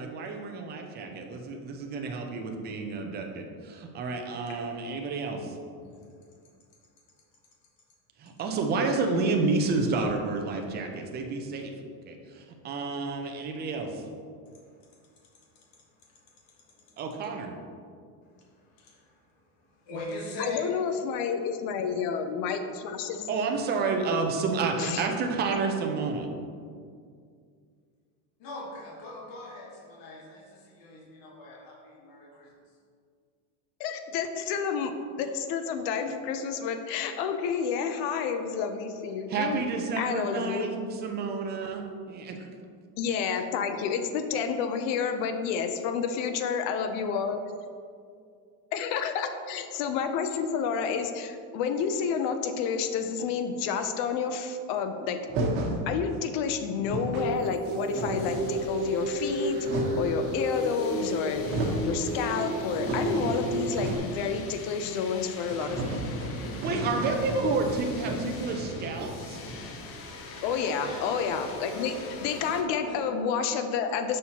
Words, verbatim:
Like, why are you wearing a life jacket? This is, this is going to help you with being abducted. All right, um, anybody else? Also, why doesn't Liam Neeson's daughter wear life jackets? They'd be safe. Okay. Um, anybody else? Oh, Connor. Wait, is I don't know if my if my uh, mic flashes. Oh, I'm sorry. Uh, some, uh, after Connor, Simona. No, go, go ahead, Simona. It's nice to see you. It's been a while. Happy Merry Christmas. That's still a, that's still some time for Christmas, but okay, yeah. Hi, it was lovely to see you. Happy December, Simona. Yeah. Yeah, thank you. It's the tenth over here, but yes, from the future, I love you all. So my question for Laura is, when you say you're not ticklish, does this mean just on your, f- uh, like, are you ticklish nowhere? Like, what if I, like, tickled your feet, or your earlobes, or your scalp, or, I don't know, all of these, like, very ticklish zones for a lot of people. Wait, are there people who are tick- have ticklish scalps? Oh yeah, oh yeah. Like, they, they can't get a wash at the, at the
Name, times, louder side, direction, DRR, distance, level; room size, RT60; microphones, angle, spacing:
voice 1, 0.0-5.6 8.2-11.7 12.1-14.0 17.0-17.5 23.3-26.3 39.3-42.4 66.5-69.4, right 4 dB, 25° right, 3 dB, 0.4 m, -30 dB
voice 2, 14.5-17.0 18.3-19.4 19.7-20.7 28.4-32.5 70.8-71.2 72.8-73.0, left 1 dB, 50° left, -1 dB, 1.3 m, -42 dB
voice 3, 20.4-23.3 24.7-25.0 33.8-39.6 40.0-40.6 43.0-47.4 48.7-55.3 55.9-66.3 70.4-74.2, left 6 dB, 75° left, 8 dB, 0.6 m, -30 dB
sound 1, 55.3-55.8 56.5-56.6 56.7-57.3 57.7-58.5 59.2-60.2 60.9-61.0 61.3-61.9 62.3-64.2 64.5-64.6 64.9-65.0 65.4-69.9, right 1 dB, 90° right, 1.3 m, -33 dB
sound 2, 57.1-64.0, right 1 dB, 50° right, 1.2 m, -32 dB
sound 3, 58.2-72.6, left 4 dB, 35° left, 0.5 m, -43 dB
6.3 x 5.5 x 2.8 m, 2.2 s
cardioid pair, 160°, 43 cm